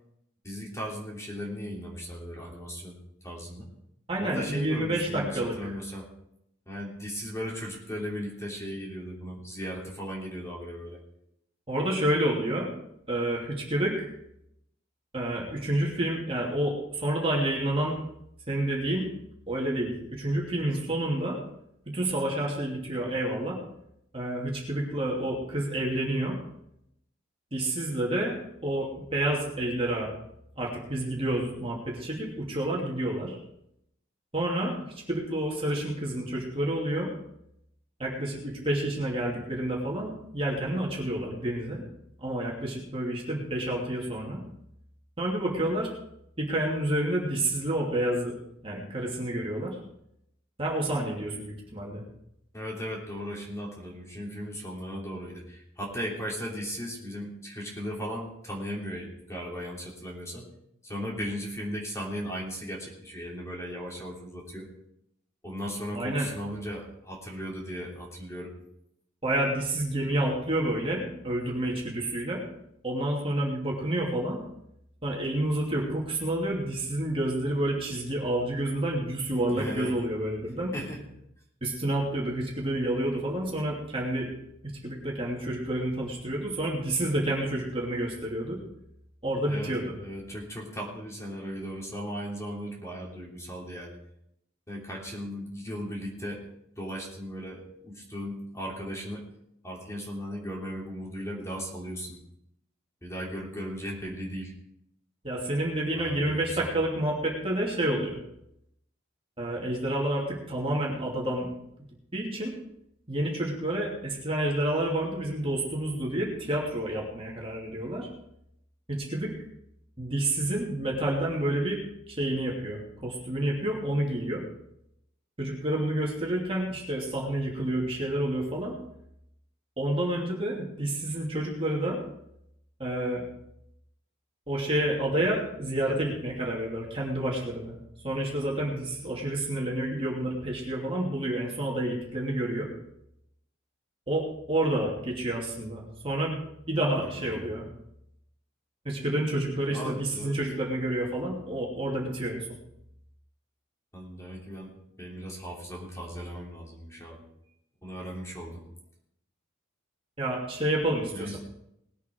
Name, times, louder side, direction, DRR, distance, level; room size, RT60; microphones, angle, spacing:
voice 1, 0.4-3.7 4.2-6.1 6.7-11.0 52.5-60.4 60.8-64.7 65.4-68.5 79.5-80.1 80.7-81.0 89.5-94.0 94.7-96.4 96.7-99.2 99.6-102.2 103.0-104.5 105.9-106.7 146.9-147.4 149.7-150.4 153.9-154.7 155.0-157.2 157.8-158.6 161.1-161.4, equal, 15° left, -2 dB, 3.2 m, -37 dB
voice 2, 4.1-5.7 11.7-12.7 13.1-14.1 15.1-18.0 18.5-19.0 19.5-21.4 21.9-23.6 24.1-26.4 27.5-30.1 30.6-33.4 34.3-34.7 35.1-37.1 38.0-41.8 42.2-44.4 45.2-45.9 46.4-48.3 48.6-49.8 50.6-52.0 65.9-66.3 69.2-72.4 72.8-74.4 75.0-80.7 81.6-84.3 84.8-88.6 89.2-90.0 105.2-108.2 109.4-111.5 112.1-112.5 113.1-118.1 118.9-119.3 120.0-121.8 122.1-124.4 125.4-128.8 129.8-132.0 132.8-133.2 134.5-137.8 138.0-142.7 144.1-146.4 146.7-147.7 148.8-152.6 160.2-161.4, right 1 dB, 25° right, -3 dB, 2.8 m, -29 dB
20.0 x 8.3 x 4.7 m, 0.76 s
head